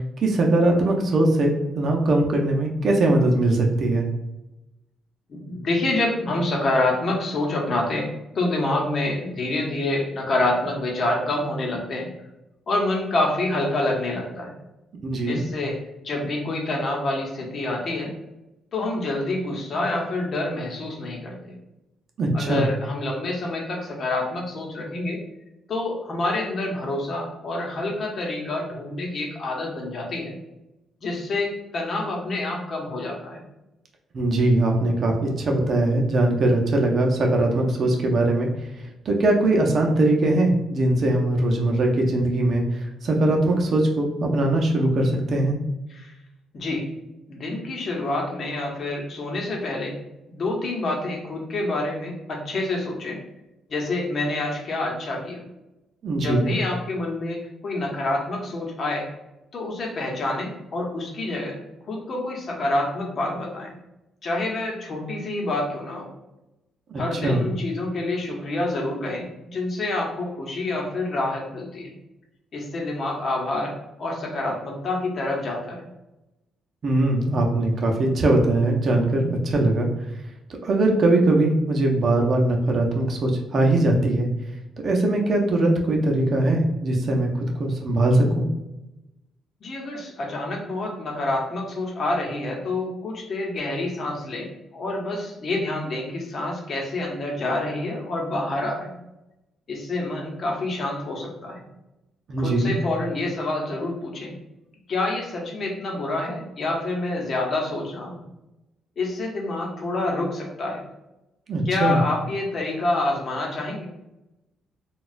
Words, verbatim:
कि सकारात्मक सोच से तनाव कम करने में कैसे मदद मिल सकती है? देखिए, जब हम सकारात्मक सोच अपनाते हैं तो दिमाग में धीरे धीरे नकारात्मक विचार कम होने लगते हैं और मन काफी हल्का लगने लगता है। जी। इससे जब भी कोई तनाव वाली स्थिति आती है तो हम जल्दी गुस्सा या फिर डर महसूस नहीं करते। अच्छा। अगर हम लंबे समय तक सकारात्मक सोच रखेंगे तो हमारे अंदर भरोसा और हल का तरीका ढूंढने की एक आदत बन जाती है, जिससे तनाव अपने आप कम हो जाता है। जी, आपने काफ़ी अच्छा बताया है, जानकर अच्छा लगा सकारात्मक सोच के बारे में। तो क्या कोई आसान तरीके हैं, जिनसे हम रोज़मर्रा की ज़िंदगी में सकारात्मक सोच को अपनाना शुरू कर सकते हैं? जी, दिन की शुरुआत में या फिर सोने से पहले दो तीन बातें खुद के बारे में अच्छे से सोचें, जैसे मैंने आज क्या अच्छा किया। जब जी। भी आपके मन में कोई नकारात्मक सोच आए तो उसे पहचानें और उसकी जगह खुद को कोई सकारात्मक बात बताएं, चाहे वह छोटी सी ही बात क्यों ना हो। हर दिन अच्छा। उन चीजों के लिए शुक्रिया जरूर कहें जिनसे आपको खुशी या फिर राहत मिलती है। इससे दिमाग आभार और सकारात्मकता की तरफ जाता है। हुँ, आपने काफ़ी अच्छा बताया है, जानकर अच्छा लगा। तो अगर कभी-कभी मुझे बार-बार नकारात्मक सोच आ ही जाती है, तो ऐसे में क्या तुरंत कोई तरीका है, जिससे मैं खुद को सँभाल सकूँ? जी, अगर स- अचानक बहुत नकारात्मक सोच आ रही है तो कुछ देर गहरी सांस लें और बस ये ध्यान दें कि सांस कैसे अंदर जा रही है और बाहर आ रही है। इससे मन काफी शांत हो सकता है। खुद जी। से फौरन ये सवाल जरूर पूछें, क्या ये सच में इतना बुरा है या फिर मैं ज्यादा सोच रहा हूँ। इससे दिमाग थोड़ा रुक सकता है। क्या अच्छा। आप ये तरीका आजमाना चाहेंगे?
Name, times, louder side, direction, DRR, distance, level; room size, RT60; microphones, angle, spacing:
voice 1, 0.2-4.1 15.0-15.4 22.2-22.6 34.1-38.5 39.1-45.6 56.0-56.5 66.9-67.4 76.8-79.9 80.5-84.3 84.8-88.5 102.3-102.8 111.5-112.0, right 2 dB, 50° right, 1 dB, 0.7 m, -21 dB
voice 2, 5.3-12.1 12.7-14.6 15.3-18.1 18.7-21.6 22.3-25.2 25.7-30.3 31.0-33.5 45.9-46.1 46.5-46.8 47.3-49.9 50.3-53.2 53.7-55.5 56.2-59.1 59.5-61.6 61.9-63.7 64.2-66.1 67.0-71.9 72.5-75.9 89.6-99.0 99.7-101.7 102.4-104.3 104.9-108.2 109.0-110.8 111.7-113.9, left 2 dB, 50° left, 0 dB, 0.9 m, -27 dB
4.0 x 2.3 x 2.6 m, 0.95 s
cardioid pair, 90°, 0 cm